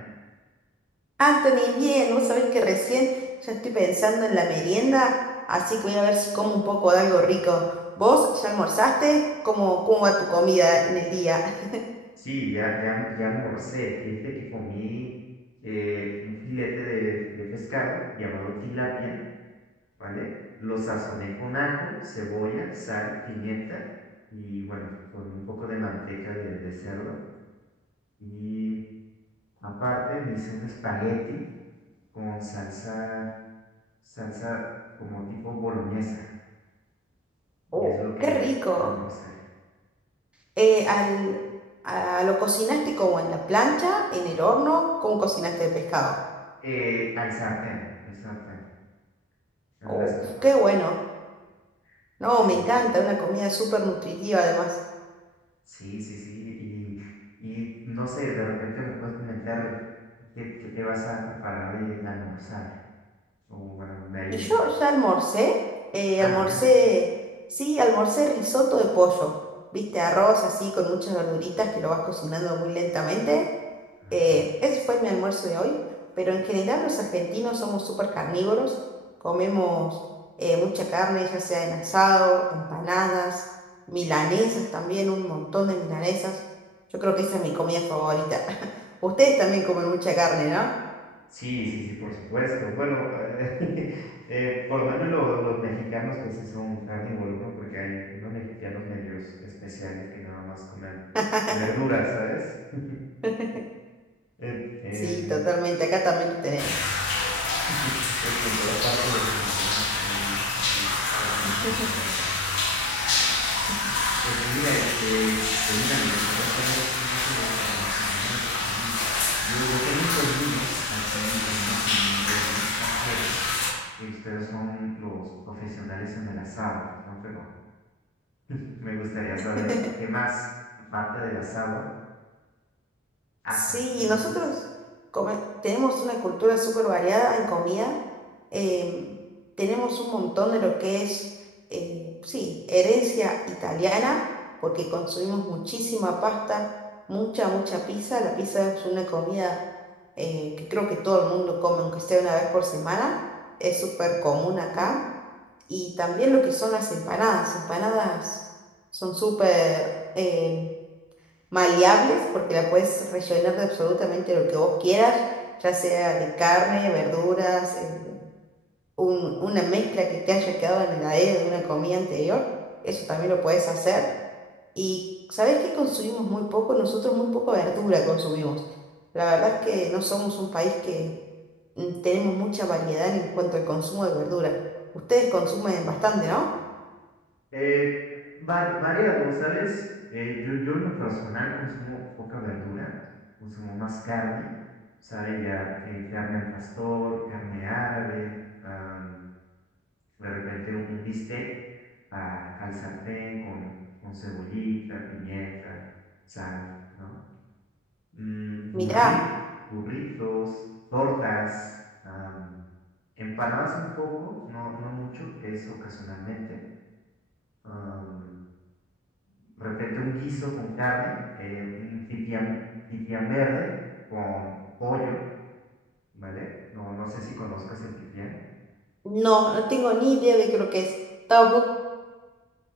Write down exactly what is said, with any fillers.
Anthony, bien, vos sabés que recién ya estoy pensando en la merienda, así que voy a ver si como un poco de algo rico. ¿Vos ya almorzaste? ¿Cómo, cómo va tu comida en el día? Sí, ya, ya, ya almorcé. Fíjate que comí eh, un filete de, de pescado llamado tilapia, ¿vale? Lo sazoné con ajo, cebolla, sal, pimienta y bueno, con un poco de manteca de, de cerdo. Y aparte me hice un espagueti con salsa, salsa como tipo boloñesa. Y es lo Oh, qué que rico. almorcé. Eh, al, a- ¿Lo cocinaste como en la plancha, en el horno? ¿Cómo cocinaste el pescado? Eh, al sartén, al sartén. La verdad es que Oh, qué bueno. No, me sí, encanta, una comida súper nutritiva además. sí, sí, sí. Y, y no sé, de repente me puedes comentar qué, qué te vas a preparar de almorzar. O bueno, Y yo me... ya almorcé, eh, Ah, ya. almorcé, sí, almorcé risotto de pollo, viste, arroz así con muchas verduritas que lo vas cocinando muy lentamente. Ajá. Eh, ese fue mi almuerzo de hoy, pero en general los argentinos somos súper carnívoros, comemos eh, mucha carne, ya sea en asado, empanadas, milanesas también, un montón de milanesas. Yo creo que esa es mi comida favorita. Ustedes también comen mucha carne, ¿no? Sí, sí, sí, por supuesto. Bueno, eh, por lo menos lo- los mexicanos pues sí son carnívoros, ¿no? Porque hay unos mexicanos medios especiales que nada más comen verduras, ¿sabes? En, Sí, en, totalmente, acá también lo tenemos. en toda parte los encontramos muy, muy carnívoros, la verdad. Pues mira, este, pues mira, me gustaría saber un poco de, de la comida. Y yo, yo tengo sobrinos acá en, en, en el extranjero y ustedes son los profesionales en el asado, ¿no? Pero me gustaría saber qué más, aparte del asado, hacen Sí, ustedes. nosotros come- tenemos una cultura súper variada en comida. Eh, tenemos un montón de lo que es, eh, sí, herencia italiana, porque consumimos muchísima pasta, mucha, mucha pizza. La pizza es una comida eh, que creo que todo el mundo come, aunque sea una vez por semana. Es súper común acá. Y también lo que son las empanadas. Empanadas son súper... eh, maleables porque la puedes rellenar de absolutamente lo que vos quieras, ya sea de carne, verduras, eh, un- una mezcla que te haya quedado en la heladera de una comida anterior, eso también lo puedes hacer. Y ¿sabés qué consumimos muy poco? Nosotros muy poco verdura consumimos. La verdad es que no somos un país que mm, tenemos mucha variedad en cuanto al consumo de verdura. Ustedes consumen bastante, ¿no? Eh, va- Variado, ¿sabes? Eh, yo, yo en lo personal consumo poca verdura, consumo más carne, ¿sabes? Ya eh, carne al pastor, carne árabe, am, de repente un, un bistec a- al sartén con, con cebollita, pimienta, sal, ¿no? Mm, Mirá, burri- burritos, tortas, am, empanadas un poco, no, no mucho, es ocasionalmente. am, de repente un guiso con carne, eh, un pipián, pipián verde con pollo, ¿vale? No, no sé si conozcas el pipián. no, no tengo ni idea de qué lo que es. Tampoco.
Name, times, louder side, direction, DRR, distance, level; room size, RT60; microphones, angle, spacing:
voice 1, 1.2-3.1 3.4-5.1 5.5-11.8 37.7-39.0 40.6-41.4 41.8-46.2 49.8-51.0 52.2-54.8 64.3-65.6 65.9-67.1 67.5-69.3 69.7-73.5 74.1-75.8 76.2-78.7 79.2-80.0 80.4-83.4 83.9-86.4 87.0-88.7 89.0-90.7 101.1-101.6 103.2-103.6 105.0-106.8 111.6-111.9 113.7-113.8 129.6-129.8 133.7-134.6 135.1-138.0 138.5-139.2 139.6-141.2 141.7-144.2 144.6-146.7 147.1-149.6 150.2-153.1 153.6-155.1 155.7-158.4 159.0-159.9 160.2-160.7 161.5-165.2 165.6-168.2 169.0-172.4 172.8-174.1 174.8-175.0 175.3-178.6 179.1-181.1 181.8-184.6 185.1-186.5 208.7-209.1 229.0-230.9 231.3-231.6, right 1 dB, 5° right, 0 dB, 0.4 m, -23 dB
voice 2, 12.2-15.1 15.6-19.2 20.0-20.3 20.6-23.8 24.3-24.9 25.1-27.2 28.2-28.8 29.6-31.4 32.1-33.3 34.1-34.6 35.0-36.3 37.7-38.4 38.8-39.4 46.6-48.6 49.8-50.5 52.5-52.8 55.7-57.1 57.4-59.7 60.3-62.7 63.5-64.5 66.2-66.6 74.0-74.4 91.3-101.0 101.5-103.0 104.4-105.4 107.7-110.4 110.6-110.9 111.2-112.2 114.2-115.4 115.7-119.0 119.4-123.3 124.0-127.4 128.5-130.4 130.9-131.8 133.4-133.8 134.0-134.2 187.5-192.0 192.3-192.9 193.4-194.5 195.0-198.3 198.6-199.2 200.2-201.5 202.1-203.7 204.0-205.8 206.3-206.6 206.9-207.2 208.1-209.2 209.7-210.6 210.9-211.7 212.0-212.6 213.2-216.6 217.6-218.4 219.6-222.6 222.9-223.7 224.1-224.5 224.8-225.2 226.1-228.4, equal, 85° left, -6 dB, 1.0 m, -31 dB
sound 1, 106.6-123.7, left 3 dB, 65° left, 0.5 m, -26 dB
3.5 x 2.8 x 3.1 m, 1.3 s
head